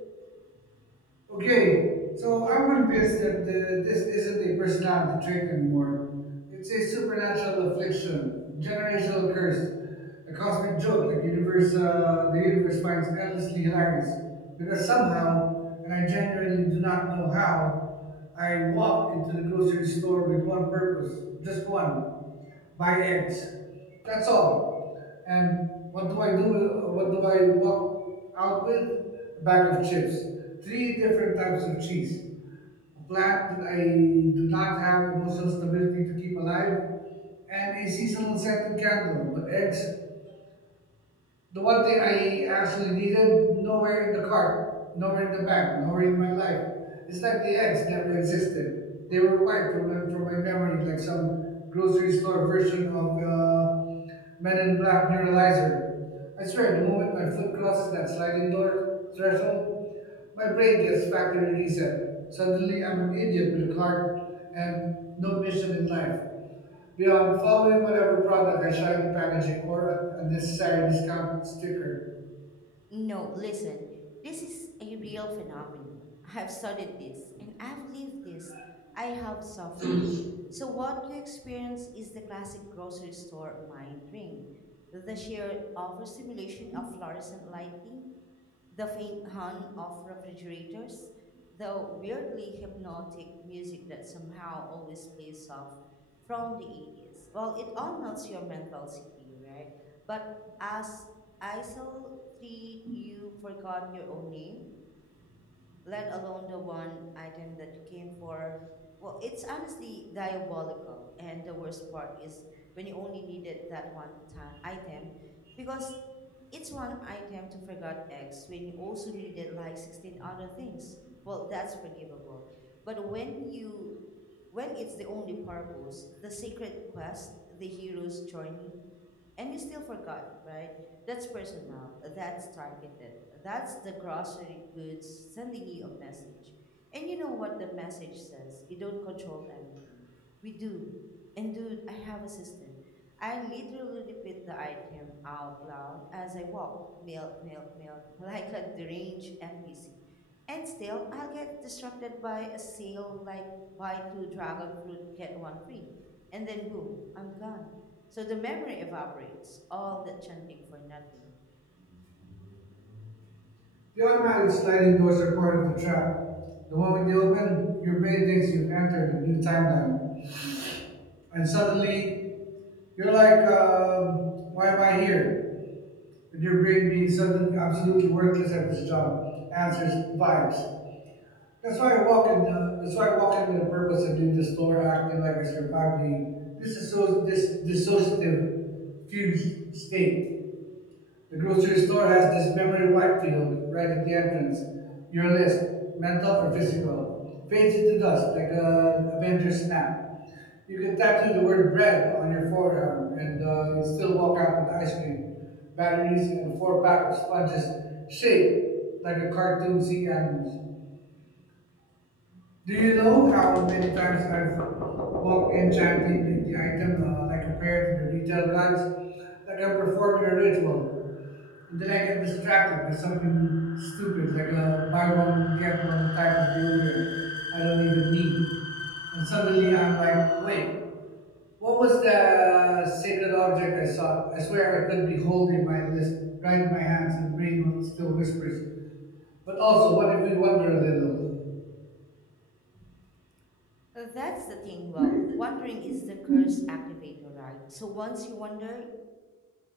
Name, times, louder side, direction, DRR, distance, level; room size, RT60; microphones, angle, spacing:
voice 1, 1.3-1.8 2.2-6.0 6.5-8.3 8.5-9.7 10.3-14.1 14.6-15.4 15.8-17.7 18.3-21.1 21.4-22.0 22.7-23.5 24.0-24.6 25.2-25.6 25.9-27.8 28.3-28.9 29.4-30.2 30.6-32.2 33.1-36.8 37.5-39.9 41.5-44.6 44.9-46.6 47.1-48.7 49.1-51.3 51.7-53.7 54.4-55.8 56.4-58.8 59.1-59.7 60.3-62.0 62.3-64.0 64.5-64.8 65.2-66.1 67.0-71.3 71.6-72.0 78.5-78.7 79.8-80.2 163.9-166.1 166.7-169.9 170.2-170.8 171.3-172.1 173.0-174.2 174.5-175.3 176.3-179.2 179.5-180.6 181.6-186.2 186.6-188.4 189.1-190.2 191.3-194.6 195.1-195.6 195.9-197.1 197.5-199.9 200.3-205.2 205.7-207.7 208.1-208.5 209.0-210.5 212.6-214.6 215.2-218.8 219.2-220.8 221.7-223.5 223.8-227.0 227.5-228.4 229.1-230.7 231.6-236.1 236.4-238.6 239.5-241.1 245.0-245.2, right 2 dB, 55° right, -3 dB, 1.1 m, -24 dB
voice 2, 72.9-73.8 74.2-78.5 78.9-80.0 80.5-84.4 84.9-88.1 88.7-91.0 91.5-95.7 96.3-99.7 100.1-100.2 100.6-101.0 101.4-102.1 102.4-104.7 105.9-108.6 109.0-112.4 112.8-115.1 115.6-115.9 116.5-121.0 121.3-122.4 122.9-123.9 124.5-128.7 129.4-130.7 131.1-136.4 136.9-140.1 140.4-140.9 141.4-142.8 143.2-146.7 147.0-149.9 150.5-153.4 153.8-155.9 156.3-157.8 158.1-161.4 243.9-248.9, equal, ahead, -1 dB, 0.5 m, -40 dB
sound 1, 212.7-218.0, left 1 dB, 90° left, 1.1 m, -31 dB
sound 2, 220.6-230.9, left 4 dB, 70° left, 0.6 m, -38 dB
4.5 x 2.8 x 3.1 m, 1.4 s
wide cardioid pair, 160°, 31 cm